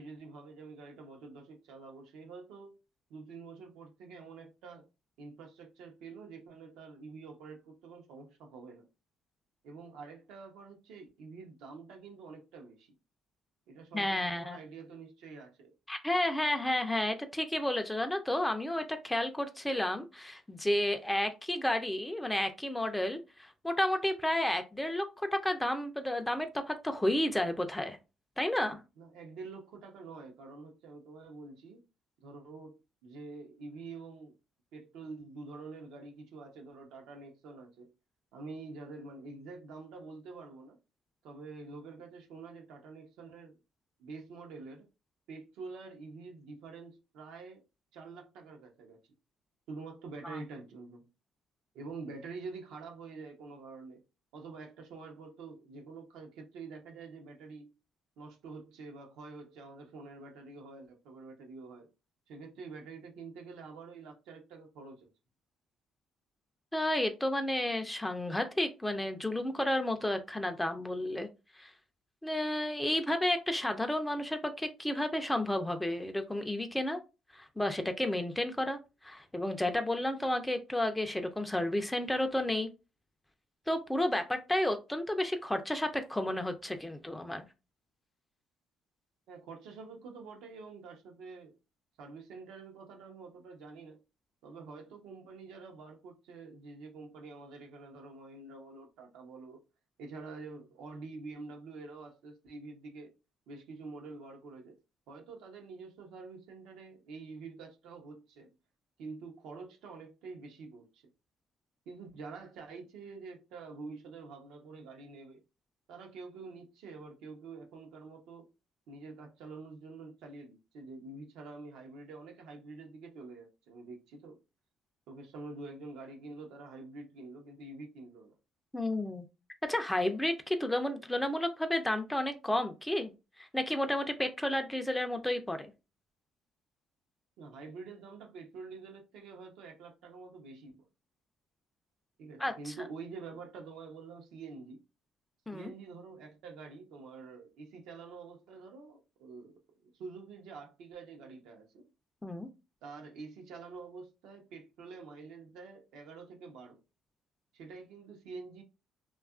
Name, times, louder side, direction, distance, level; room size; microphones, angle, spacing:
voice 1, 0.0-2.8 3.1-4.9 5.2-8.9 9.6-12.9 13.7-15.7 29.0-31.8 32.2-32.8 33.0-34.3 34.7-37.9 38.3-40.8 41.2-43.5 44.0-44.9 45.3-47.6 47.9-49.0 49.7-51.1 51.7-54.0 54.3-57.7 58.2-61.9 62.3-65.1 89.3-91.6 92.0-94.0 94.4-99.6 100.0-103.1 103.5-104.8 105.1-108.5 109.0-111.1 111.9-115.4 115.9-118.5 118.9-124.4 125.1-128.3 137.4-140.9 142.2-144.8 145.5-151.9 152.8-156.8 157.5-158.6, right 4 dB, 85° right, 0.7 m, -47 dB
voice 2, 13.9-14.6 15.9-28.0 28.4-28.8 50.3-50.4 66.7-71.3 71.6-71.7 72.2-77.0 77.3-78.8 79.0-82.7 83.7-87.4 128.7-129.2 129.6-133.1 133.4-135.7 142.4-142.7 145.5-145.7 152.2-152.5, left 1 dB, 5° left, 0.3 m, -32 dB
2.7 x 2.3 x 2.3 m
cardioid pair, 110°, 0 cm